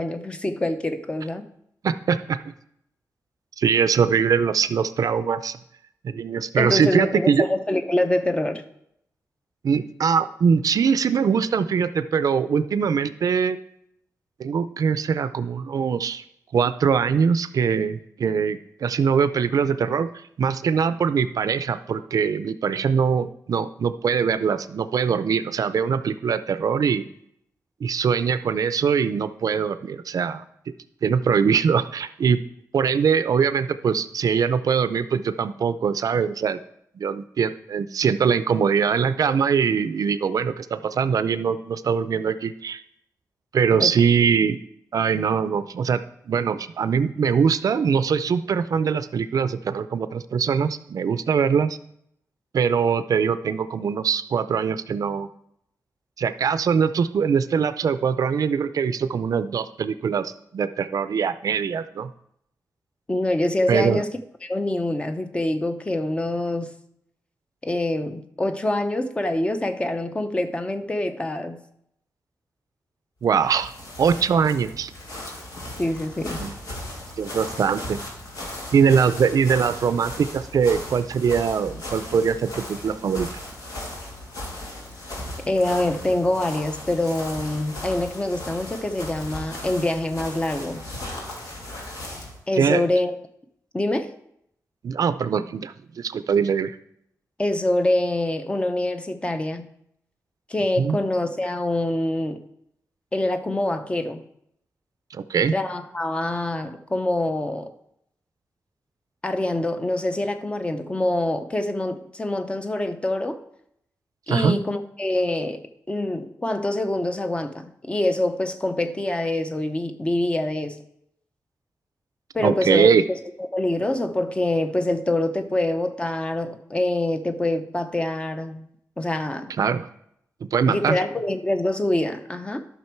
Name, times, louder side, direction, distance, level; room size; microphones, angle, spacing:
voice 1, 0.0-1.4 6.6-8.6 43.8-43.9 63.1-64.1 64.4-66.7 67.6-71.6 75.8-76.4 85.4-90.8 92.5-93.2 93.7-94.1 97.4-99.7 100.5-102.4 103.1-104.2 105.5-107.7 109.2-113.4 114.3-120.8 122.3-122.9 123.4-128.6 129.0-129.5 130.7-132.7, left 1 dB, 15° left, 0.7 m, -25 dB
voice 2, 1.8-2.4 3.6-5.6 6.0-7.5 9.6-13.6 14.4-16.2 16.5-27.0 27.8-30.4 31.0-32.4 32.7-36.6 37.0-42.8 43.5-44.6 44.9-51.8 52.5-55.3 56.2-62.1 63.7-64.0 73.2-73.7 74.0-74.9 76.4-76.5 77.2-78.0 78.7-83.3 92.6-92.8 94.8-96.8 100.8-101.0 105.1-105.5 114.3-114.6 122.4-123.0 129.6-129.9 130.4-131.0, right 6 dB, 70° right, 0.5 m, -22 dB
sound 1, 73.3-92.4, left 1 dB, 80° left, 2.8 m, -37 dB
12.5 x 6.1 x 4.5 m
wide cardioid pair, 150°, 6 cm